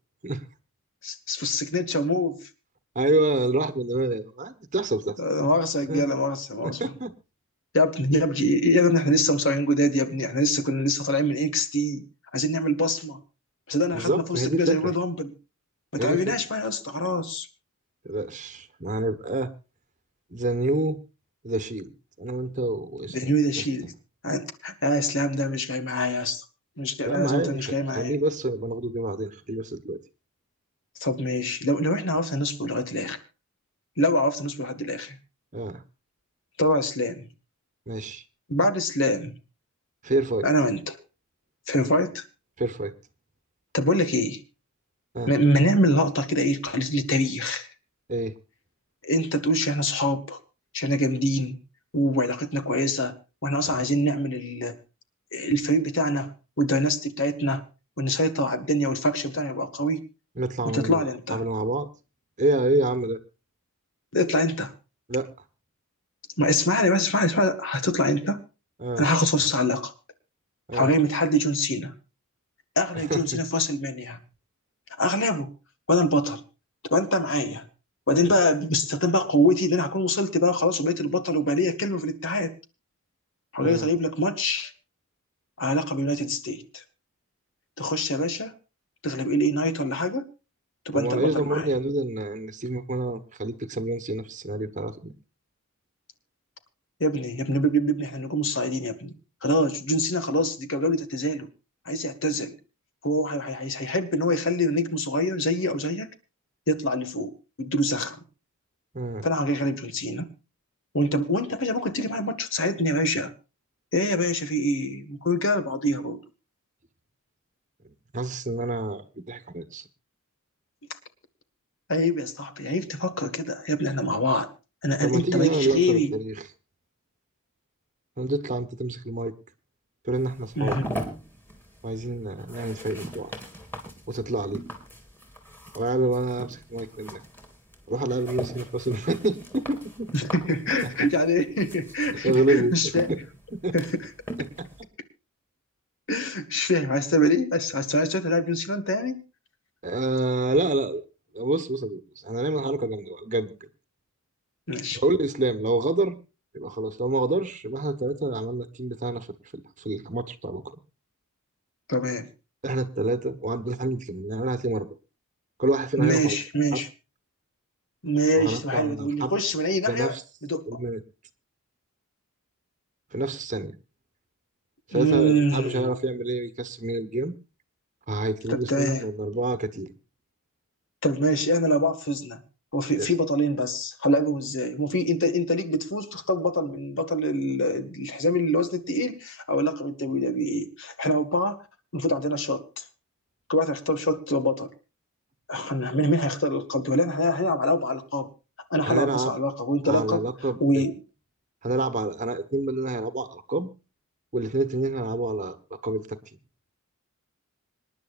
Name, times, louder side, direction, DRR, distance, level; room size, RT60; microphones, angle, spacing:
voice 1, 1.0-2.4 5.2-6.9 7.7-12.0 12.3-13.2 13.7-15.3 15.9-17.5 23.1-23.9 24.2-26.4 26.8-28.1 31.0-33.2 34.0-35.2 36.6-37.2 38.5-39.3 40.4-41.0 41.7-42.2 43.7-44.4 45.3-47.7 49.0-50.4 50.7-51.6 51.9-53.2 53.4-54.7 55.3-56.3 56.6-57.6 58.0-60.0 60.6-61.4 64.1-64.7 66.4-68.4 69.0-69.9 70.7-71.9 72.8-74.2 75.0-75.5 75.9-76.4 76.9-77.7 78.1-82.5 83.5-84.7 85.6-86.8 87.8-88.5 89.0-90.3 90.8-91.7 97.0-99.1 99.4-101.5 101.8-102.5 103.0-106.1 106.7-107.3 107.6-108.2 109.2-110.3 110.9-113.3 113.9-116.2 121.9-124.5 124.8-126.1 130.6-130.8 140.1-143.1 143.7-144.0 146.1-149.2 154.7-155.0 161.9-162.3 166.0-166.9 168.0-170.1 170.4-170.8 174.9-176.0 178.5-179.0 181.0-182.4 182.7-191.6 191.9-192.8 193.5-194.7 195.5-198.3 198.7-200.2 200.6-200.9, left 1 dB, 60° left, 10 dB, 1.8 m, -24 dB
voice 2, 2.9-5.1 5.9-6.0 6.6-7.1 13.9-14.8 16.0-16.2 18.0-19.5 20.3-21.0 21.4-21.9 22.2-23.3 23.6-23.7 27.0-27.6 27.9-30.0 35.5-35.8 37.9-38.2 40.0-40.5 42.6-42.9 45.1-45.3 48.1-48.3 53.7-53.8 60.4-61.0 61.3-61.9 62.4-63.2 65.1-65.3 68.8-69.1 70.7-70.9 73.1-73.4 83.6-83.9 90.9-95.1 108.9-109.3 118.1-119.8 125.0-126.3 128.2-129.3 130.0-130.8 131.8-133.3 134.1-134.6 135.7-137.2 137.9-140.1 142.2-143.2 143.5-143.7 144.4-144.7 149.8-151.0 151.3-153.5 154.9-156.2 156.5-159.3 159.5-160.6 162.6-164.9 165.6-166.4 166.7-166.8 168.4-169.3 169.9-170.2 170.7-171.0 173.1-173.7 174.9-177.3 178.1-179.9 183.0-183.1 198.8-199.3 199.8-200.9 201.6-203.7 204.3-205.6 205.8-206.2, right 2 dB, 35° right, 11 dB, 1.3 m, -27 dB
sound 1, 130.2-144.8, equal, 10° left, 3.5 m, -40 dB
26.5 x 10.5 x 2.5 m, 0.30 s
head